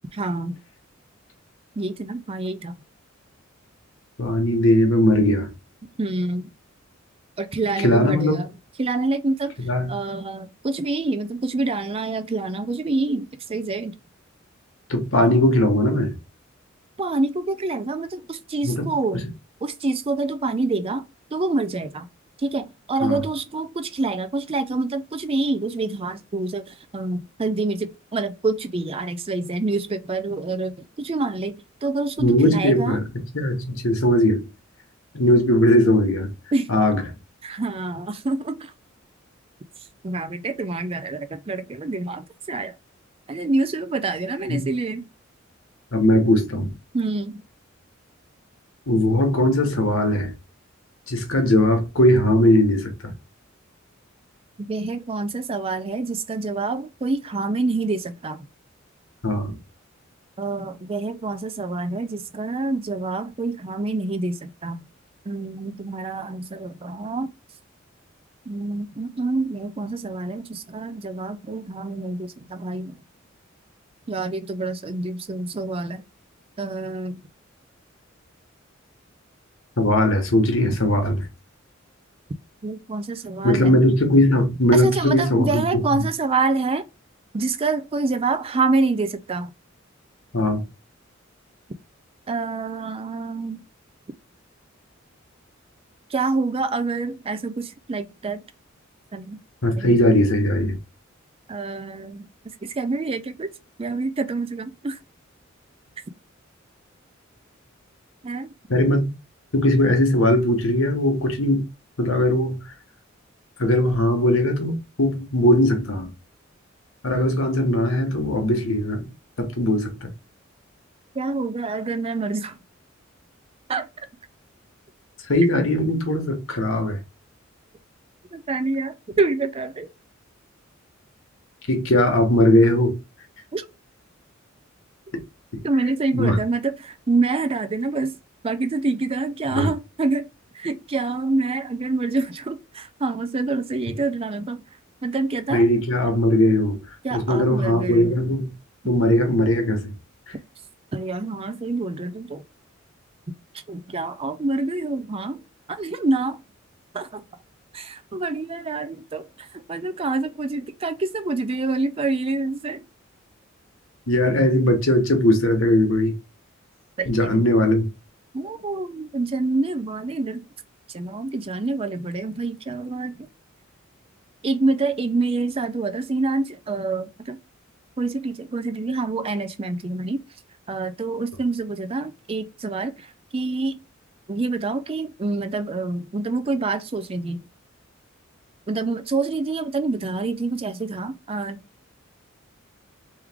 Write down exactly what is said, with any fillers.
हाँ, यही था ना, हाँ यही था। पानी देने पे मर गया। हम्म। और खिलाने पे खिलाना बढ़ेगा। मतलब? खिलाने लायक मतलब खिला। आ, कुछ भी, मतलब कुछ भी डालना या खिलाना, कुछ भी। X Y Z. तो पानी को खिलाऊंगा ना मैं। पानी को क्या खिलाएगा, मतलब उस चीज को। मतलब उस। उस चीज को अगर तू पानी देगा तो वो मर जाएगा। ठीक है। और अगर तू हाँ। उसको कुछ खिलाएगा, कुछ खिलाएगा मतलब कुछ भी, कुछ भी घास फूस, अम, हल्दी मिर्ची, मतलब कुछ भी यार, एक्स वाई जेड, न्यूज़पेपर और कुछ भी मान ले। तो अगर उसको तू न्यूज खिलाएगा। पेपर, अच्छा अच्छा अच्छा, समझ गया। न्यूज पेपर से समझ गया। आग। हाँ। वाह बेटे, दिमाग जा रहा है लड़के में, दिमाग कहाँ से आया। अरे न्यूज़ पेपर बता दिया ना मैंने, इसीलिए। अब मैं पूछता हूँ। हम्म। वह कौन सा सवाल है जिसका जवाब कोई हाँ में नहीं दे सकता? वह कौन सा सवाल है जिसका जवाब कोई हाँ में नहीं दे सकता। हाँ। अ, वह कौन सा सवाल है जिसका जवाब कोई हाँ में नहीं दे सकता। हम्म, तुम्हारा आंसर होगा। हम्म, हम्म, हम्म, यह कौन सा सवाल है जिसका जवाब कोई हाँ में नहीं दे सकता भाई। यार ये तो बड़ा सा अजीब सा सवाल है। अ, सवाल है, सोच रही है, सवाल है। ये कौन सा सवाल मतलब है। मैंने उससे कोई सव- अच्छा मैंने अच्छा, उससे कोई मतलब सवाल वह कौन सा पूछा। सवाल है जिसका कोई जवाब हाँ में नहीं दे सकता। हाँ। अ, क्या होगा अगर ऐसा कुछ लाइक दैट। हाँ, सही जा रही है, सही जा रही है। इस, इसके आगे भी है क्या कुछ, या अभी खत्म हो चुका है। अरे मत। तू किसी को ऐसे सवाल पूछ रही है, वो कुछ नहीं। मतलब अगर वो अगर वो हाँ बोलेगा तो वो बोल नहीं सकता हाँ। और अगर उसका आंसर ना है तो ऑब्वियसली ना, तब तो बोल सकता है। क्या होगा अगर मैं मर जाऊं। सही जा रही है, वो थोड़ा सा खराब है। पता नहीं यार, तू ही बता दे। कि क्या आप मर गए हो? तो मैंने सही बोला था, मतलब मैं हटा देना बस, बाकी तो ठीक ही था। क्या हाँ। अगर, क्या मैं अगर मर जाऊं तो, हाँ उसमें थोड़ा सा यही तो हटाना था। मतलब क्या था। नहीं नहीं, क्या आप मर गए हो? क्या उसमें अगर आप वो मर हाँ गए हो। बोलेगा तो तो मरेगा मरेगा कैसे? अरे यार हाँ सही बोल रहे थे तो। क्या आप मर गए हो, हाँ। अरे ना। बढ़िया यार ये तो। मतलब कहाँ से पूछी थी, कहाँ किसने पूछी थी ये वाली पहेली से। यार ऐसे बच्चे बच्चे पूछते रहते हैं कभी कोई। सही है। जानने वाले। ओ, जानने वाले लड़के। चलो के जानने वाले बड़े हैं भाई, क्या बात है। एक में था, एक में ये साथ हुआ था सीन आज, अ, मतलब कोई सी टीचर, कोई सी टीचर, हाँ वो एन एच मैम थी हमारी। अ, तो उसने मुझसे पूछा था एक सवाल कि ये बताओ कि मतलब अ, मतलब वो कोई बात सोच रही थी, मतलब सोच रही थी या पता नहीं बता रही थी, कुछ ऐसे था।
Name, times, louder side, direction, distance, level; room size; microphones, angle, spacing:
voice 1, 0.2-0.6 1.8-2.7 6.0-6.5 7.4-8.5 8.8-9.5 9.9-13.9 17.0-19.2 19.6-21.0 21.3-22.1 22.4-33.0 36.5-36.7 37.4-38.7 40.0-42.7 43.3-45.1 46.9-47.4 54.6-58.5 60.4-64.8 65.3-67.3 68.5-73.0 74.1-76.0 76.6-77.2 82.6-83.7 84.7-86.9 87.3-89.5 92.3-93.7 96.1-98.4 99.1-99.4 99.8-100.0 101.5-102.3 102.8-103.5 103.8-105.0 108.2-108.5 121.2-122.6 123.7-123.9 128.3-129.9 133.5-133.6 135.6-138.1 138.4-140.3 140.5-144.6 145.0-145.6 147.0-148.1 150.9-152.4 153.7-155.4 155.7-156.4 156.9-157.2 157.7-162.8 167.0-167.5 168.3-170.5 170.9-173.2 174.4-177.4 178.0-180.2 180.7-183.8 184.3-187.4 188.7-191.6, right 3 dB, 30° right, 0.4 m, -26 dB
voice 2, 4.2-5.5 7.8-8.3 9.6-9.9 14.9-16.2 18.6-19.2 23.0-23.2 32.2-34.5 35.1-36.3 36.7-37.0 44.5-44.7 45.9-46.7 48.9-50.3 51.1-53.1 59.2-59.6 79.8-81.3 83.4-86.0 90.3-90.6 99.6-100.8 108.7-109.1 109.5-111.7 112.0-112.6 113.6-116.1 117.0-119.1 119.4-120.1 125.3-127.0 131.7-132.9 136.1-136.4 139.5-139.7 145.5-146.8 147.1-148.5 148.9-149.9 150.3-150.4 164.1-166.1 167.0-167.9, left 1 dB, 85° left, 1.2 m, -19 dB
3.4 x 3.2 x 3.5 m
head